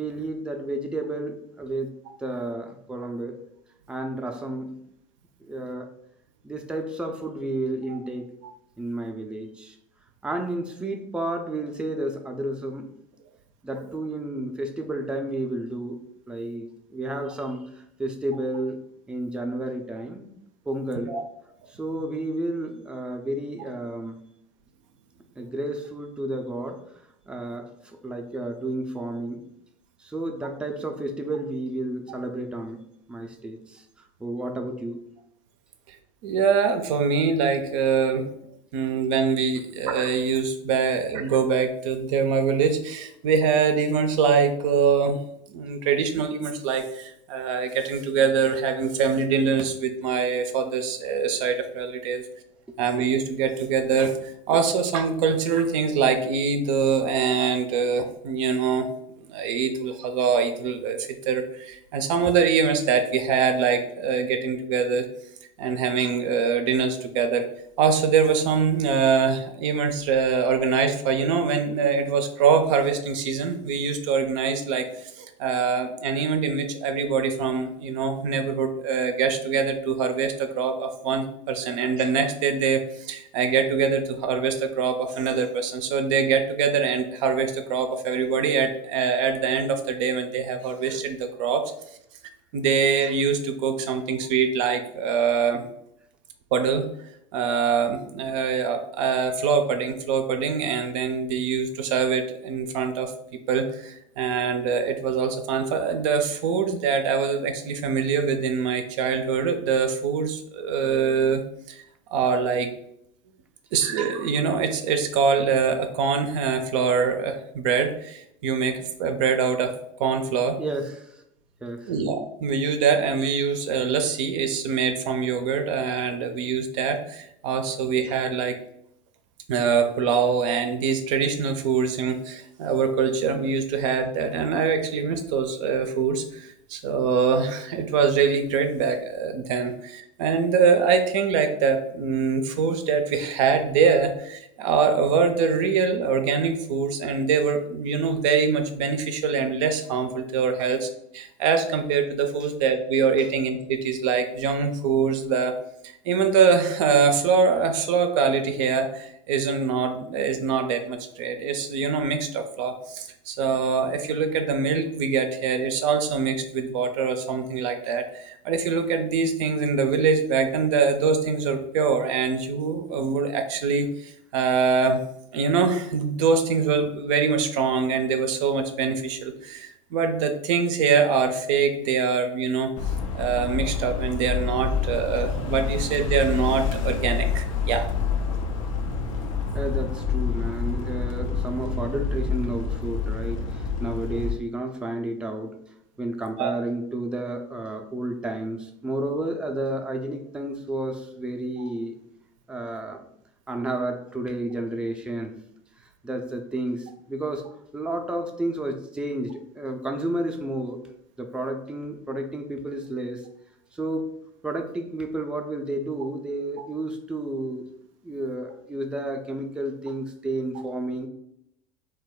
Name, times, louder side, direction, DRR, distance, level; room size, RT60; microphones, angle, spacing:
voice 1, 0.0-1.9 2.2-3.4 3.9-4.7 5.5-5.9 6.4-8.3 8.8-9.8 10.2-12.9 13.6-16.0 16.3-18.8 19.1-20.3 20.7-21.2 21.7-24.2 25.4-26.8 27.3-29.4 30.0-32.8 33.1-33.8 34.2-35.0 52.7-52.8 120.6-121.2 121.6-121.9 150.6-150.7 189.5-195.5 196.0-201.9 202.5-203.0 203.5-205.3 205.8-207.5 207.7-210.8 211.2-213.3 213.7-214.1 214.4-217.7 218.0-221.1, right 1 dB, 5° right, 4 dB, 0.4 m, -31 dB
voice 2, 36.2-38.3 38.7-45.2 45.5-52.2 52.8-58.9 59.3-65.1 65.6-67.5 67.8-91.7 92.5-95.6 96.5-96.9 97.3-103.1 103.5-111.8 112.1-112.7 113.7-119.7 120.0-120.6 121.9-128.6 129.5-155.5 155.8-175.0 175.3-182.7 183.1-187.9 196.4-196.5 201.6-201.7, right 6 dB, 70° right, 6 dB, 0.4 m, -24 dB
sound 1, 182.8-194.3, left 5 dB, 75° left, 0.5 m, -27 dB
2.2 x 2.1 x 3.6 m, 0.74 s
hypercardioid pair, 80°, 17 cm